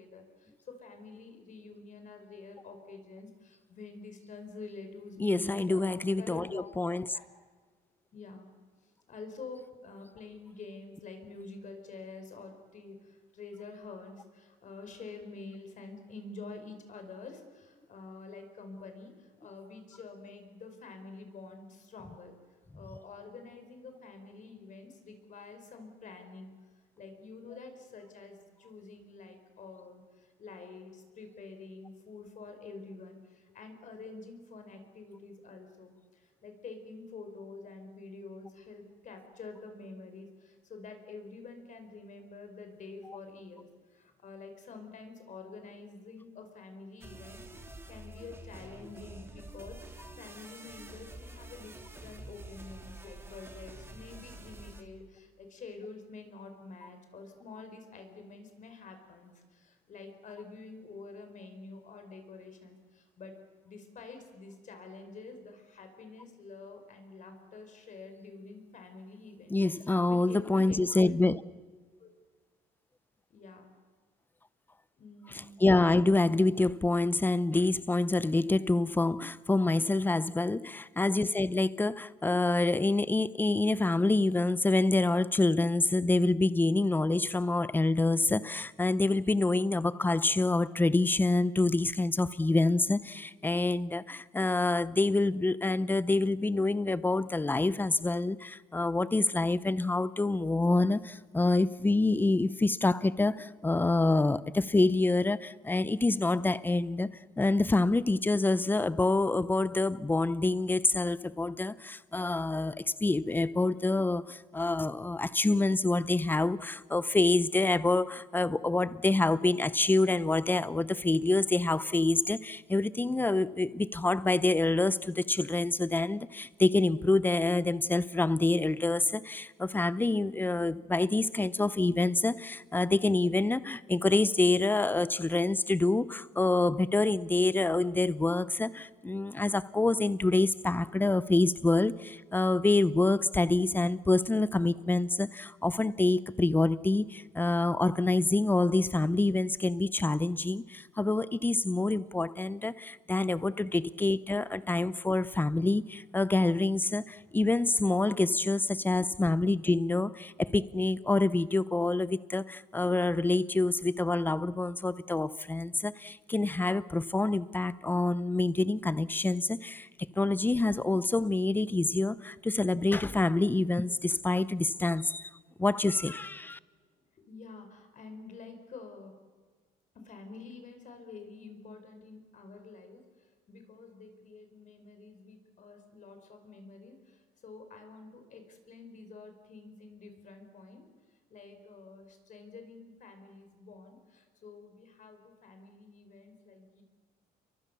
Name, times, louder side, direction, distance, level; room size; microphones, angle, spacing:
voice 1, 0.0-6.7 7.1-7.2 8.1-8.5 9.1-22.3 22.7-26.5 27.0-47.4 47.9-51.7 52.0-63.4 63.6-71.1 72.0-72.1 73.3-73.7 75.0-75.6 81.0-81.2 167.4-167.5 177.2-179.1 180.0-190.9 191.3-196.8, left 4 dB, 50° left, 5.2 m, -48 dB
voice 2, 5.2-7.1 69.5-71.4 75.3-107.1 107.4-169.9 170.2-175.3 175.6-176.6, left 2 dB, 10° left, 0.8 m, -27 dB
sound 1, 47.0-54.8, right 2 dB, 15° right, 3.2 m, -48 dB
29.0 x 23.5 x 7.0 m
cardioid pair, 110°, 17 cm